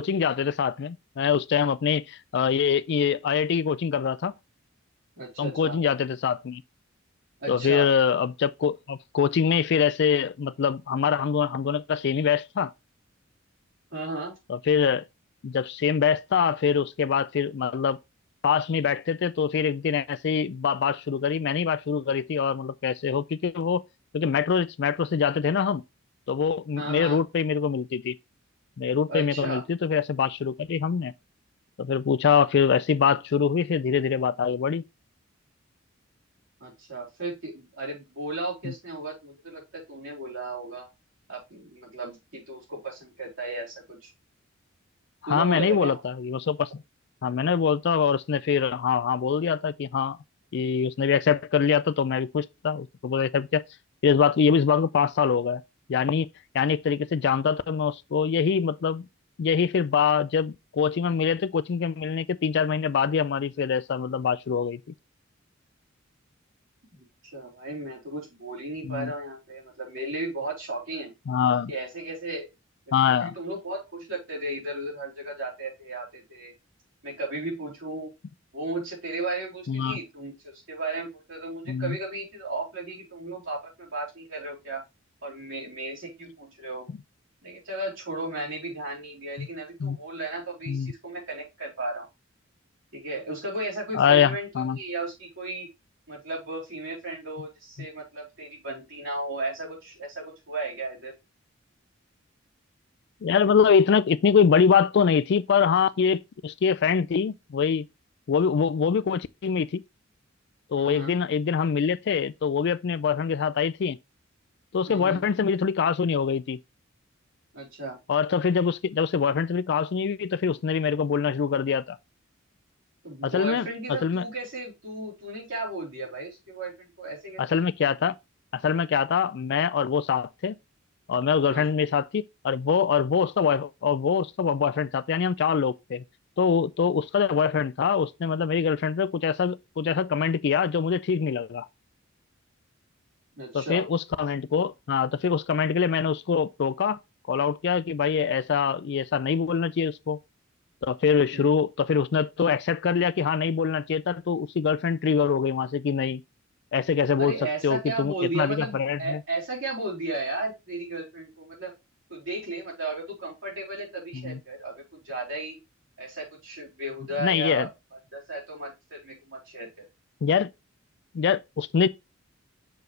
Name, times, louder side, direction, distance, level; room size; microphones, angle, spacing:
voice 1, 0.0-4.3 5.4-6.6 7.5-12.7 14.5-15.0 15.4-18.0 18.4-23.8 24.1-25.8 26.3-28.2 28.8-31.1 31.8-34.8 38.6-38.7 45.2-46.7 47.2-50.2 50.5-53.6 54.0-55.6 55.9-56.3 56.5-59.1 59.4-64.8 68.8-69.1 71.3-71.7 72.9-73.3 79.7-80.0 81.7-82.0 89.4-89.5 89.8-90.0 90.7-90.9 93.9-94.8 103.2-107.9 108.3-109.8 110.7-114.0 114.7-116.6 118.1-122.0 123.2-124.2 127.4-128.1 128.5-130.5 131.1-136.0 136.4-141.7 143.5-147.0 147.3-150.2 150.8-156.2 156.7-157.3 157.6-159.2 164.1-164.4 167.2-167.7 170.2-170.5 171.1-171.9, left 7 dB, 60° left, 0.4 m, -24 dB
voice 2, 5.2-5.8 7.4-7.9 13.9-14.4 26.8-27.2 29.1-29.6 36.6-40.9 41.3-44.1 45.3-46.0 66.9-71.1 71.7-72.5 72.9-76.5 77.0-78.1 78.5-84.8 85.2-86.9 87.4-92.1 92.9-95.7 96.1-101.1 110.8-111.1 114.9-115.2 117.5-118.0 123.0-127.4 131.4-131.7 143.3-143.8 151.3-151.5 157.2-161.7 162.1-165.6 166.0-167.7 168.1-169.9, right 2 dB, 70° right, 3.7 m, -34 dB
6.3 x 4.9 x 3.2 m
head